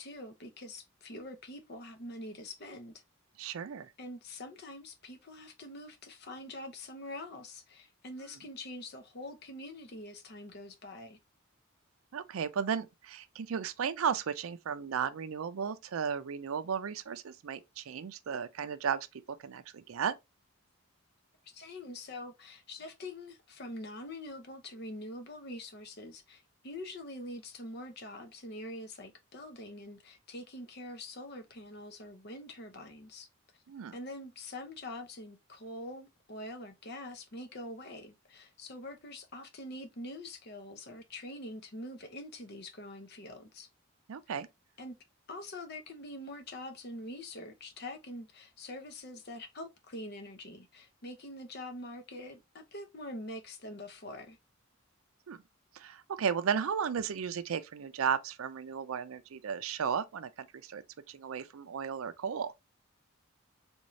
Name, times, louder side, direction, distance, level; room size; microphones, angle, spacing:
voice 1, 0.0-2.9 4.0-11.2 21.4-33.3 33.9-43.7 44.8-44.9 45.3-54.4, left 1 dB, 50° left, 0.7 m, -45 dB
voice 2, 3.4-3.9 12.1-20.2 33.7-33.9 44.1-44.5 55.3-55.4 55.7-60.8 61.1-62.5, right 7 dB, 80° right, 0.4 m, -34 dB
3.5 x 2.6 x 3.1 m
head